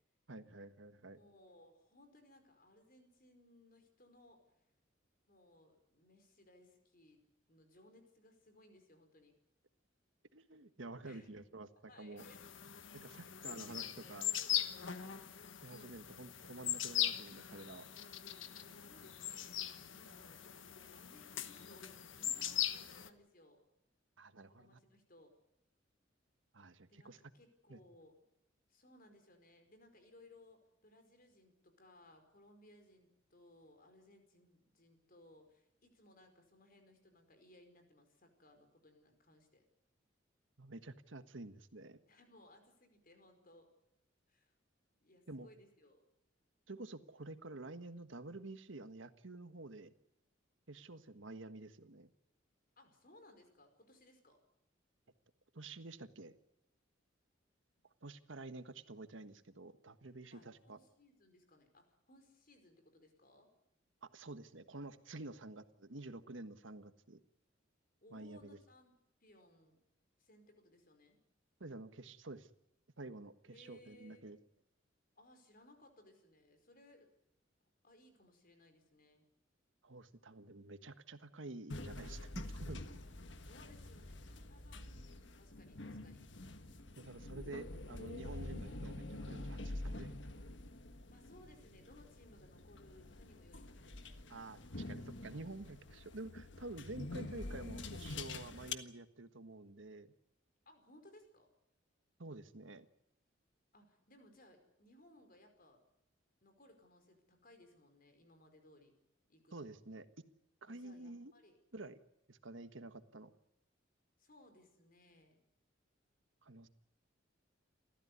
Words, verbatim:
はいはいはいはい。もう本当になんかアルゼンチンの人のもうメッシ大好きの情熱がすごいんですよ、本当に。いや、わかる気がします。なんかはい。もう、なんかサッカーの話とかし始めると、本当止まんなくなりますもんね、彼らは。そうですね。もうアルゼンチン人みんなサッカーなんですよ。あ、なるほどな。この町の人。あ、じゃあで、結構サッ、なんか結ね、構、そうなんですよね。で、なんかいろいろブラジル人とかコロンビア人とアルゼンチン人といつもなんかその辺の人なんか言い合いになってます。サッカーのことに関して。めちゃくちゃ熱いんですね。もう暑すぎて本当。いや、すごでも、いですよ。それこそこれから来年の ダブリュービーシー、あの野球の方で決勝戦マイアミですよね。あ、そうなんですか。今年ですか。えっと、今年でしたっけ？今年か来年かちょっと覚えてないんですけど、はい。ダブリュービーシー 確か、今シーズンですかね。あ、今シーズンってことですか。あ、そうですね。この次のさんがつ、にじゅうろくねんのさんがつ、マイアミです。そ大野チャンピオン戦ってことですよね。うです、あの、決そうです。最後の決勝戦だけです。へえ。あ、知らなかったですね。それ、あ、いいかもしれないですね。そうですね。多分でもめちゃくちゃ高いんじゃないですかね。多分。そうですよね。それは、うん、確かに確かに。で、多分それで、あの、日本人の人もめっちゃ来るんじゃないですかね。まあそうですね。どのチームが残るかにもよりますよね。ああ、確かに、そっか、日本が決勝。でも、多分前回大会も決勝はマイアミでやってると思うんで、あ、本当ですか。そうですね。あ、でもじゃあ、日本がやっぱ残る可能性って高いですもんね。今まで通り行くそうですと。ね。一あ、じゃあやっ回ぱり、ぐらいですかね、行けなかったの。そうですね。可能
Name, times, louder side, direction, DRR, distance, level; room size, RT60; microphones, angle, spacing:
voice 1, 0.3-1.2 10.3-11.7 12.0-12.2 12.9-14.2 15.6-17.9 24.2-24.8 26.5-27.2 27.7-27.8 40.6-42.0 45.3-45.5 46.7-49.9 50.7-52.1 55.5-56.4 58.0-60.8 64.0-67.2 68.1-68.6 71.6-72.5 73.0-74.4 79.8-82.8 87.0-90.2 94.3-100.1 102.2-102.9 109.5-110.0 110.6-111.3 111.7-112.0 112.3-113.3 116.4-116.7, right 2 dB, 80° right, 10 dB, 1.5 m, -50 dB
voice 2, 1.2-4.4 5.3-7.2 7.5-9.4 11.0-11.5 11.9-12.5 12.9-15.2 18.6-23.6 24.4-25.4 26.9-28.2 28.7-39.6 42.1-43.7 44.3-44.5 45.0-46.0 52.8-54.4 60.3-63.5 65.2-65.3 68.0-68.9 69.2-69.8 70.2-71.2 73.4-74.3 75.1-77.2 77.8-79.2 83.4-86.3 91.1-94.2 100.6-101.5 103.7-105.8 106.4-108.9 109.3-109.7 110.7-111.6 114.2-115.4, left 1 dB, 50° left, 6 dB, 4.9 m, -63 dB
sound 1, 12.2-23.1, left 11 dB, 85° left, 1.4 m, -41 dB
sound 2, 81.7-98.7, left 2 dB, 65° left, 1.5 m, -47 dB
29.0 x 14.5 x 9.6 m, 0.82 s
head